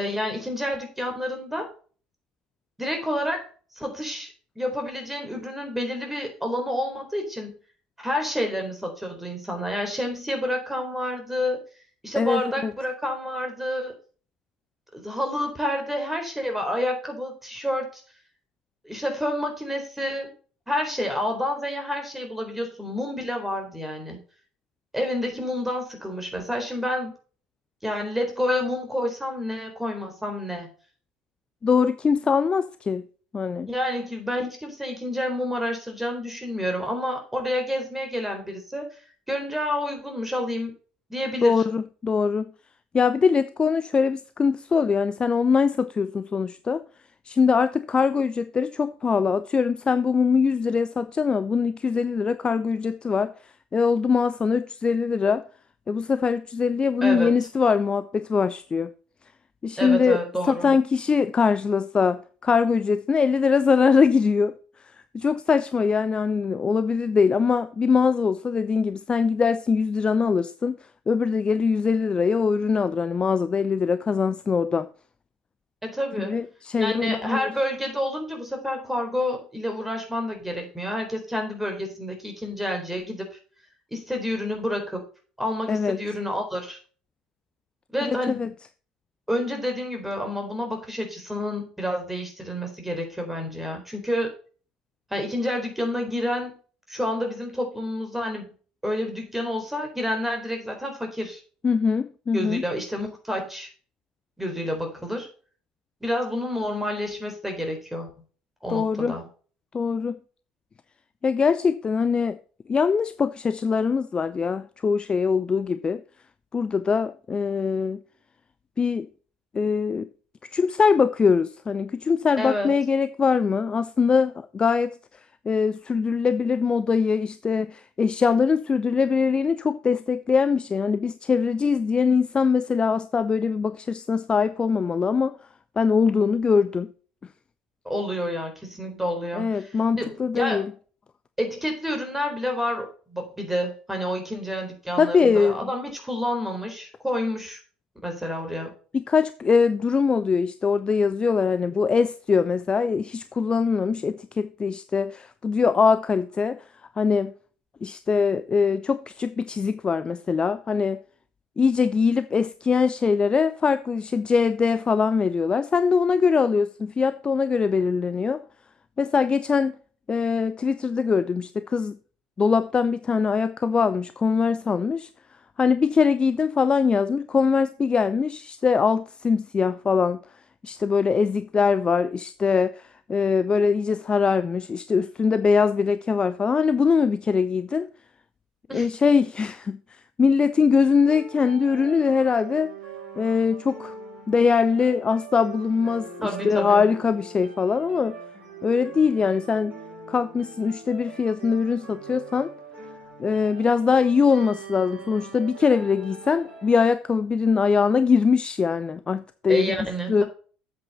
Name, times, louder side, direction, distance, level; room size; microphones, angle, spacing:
voice 1, 0.0-1.7 2.8-3.5 3.8-7.5 8.0-11.6 12.0-14.0 14.9-18.0 18.8-20.3 20.7-24.2 24.9-27.1 27.8-30.7 33.6-38.9 39.3-40.7 41.1-41.6 57.0-57.3 59.8-60.7 75.8-76.4 76.8-83.3 83.9-85.1 85.4-86.8 87.9-88.4 89.3-94.3 95.1-96.6 96.9-98.5 98.8-101.4 102.3-103.7 104.4-105.3 106.0-108.1 108.6-109.3 122.4-122.7 137.8-140.6 141.4-147.6 148.0-148.7 188.7-188.9 196.2-196.8 209.5-210.2, left 1 dB, 5° right, 4.0 m, -29 dB
voice 2, 12.2-12.7 31.6-33.0 33.3-33.7 41.4-42.5 42.9-46.8 47.3-53.3 53.7-55.4 55.9-58.9 59.6-60.2 60.5-64.5 65.1-70.8 71.1-74.9 76.2-77.5 85.7-86.0 88.0-88.5 101.6-102.6 108.7-109.2 109.7-110.2 111.2-112.4 112.7-116.0 116.5-118.0 118.8-119.1 119.5-120.1 120.5-125.0 125.5-135.3 135.8-136.9 139.3-140.7 145.0-145.6 149.1-156.6 157.0-157.3 157.8-161.0 161.6-168.4 169.0-169.7 170.1-172.0 172.4-175.1 175.6-180.2 180.6-187.9 188.7-189.8 190.2-192.7 193.2-193.9 194.3-198.2 198.6-199.8 200.1-202.5 203.2-209.7 210.1-210.2, left 5 dB, 25° left, 0.5 m, -22 dB
sound 1, 191.0-206.9, right 3 dB, 40° right, 5.4 m, -42 dB
8.6 x 7.8 x 4.1 m
figure-of-eight pair, 60°, 4 cm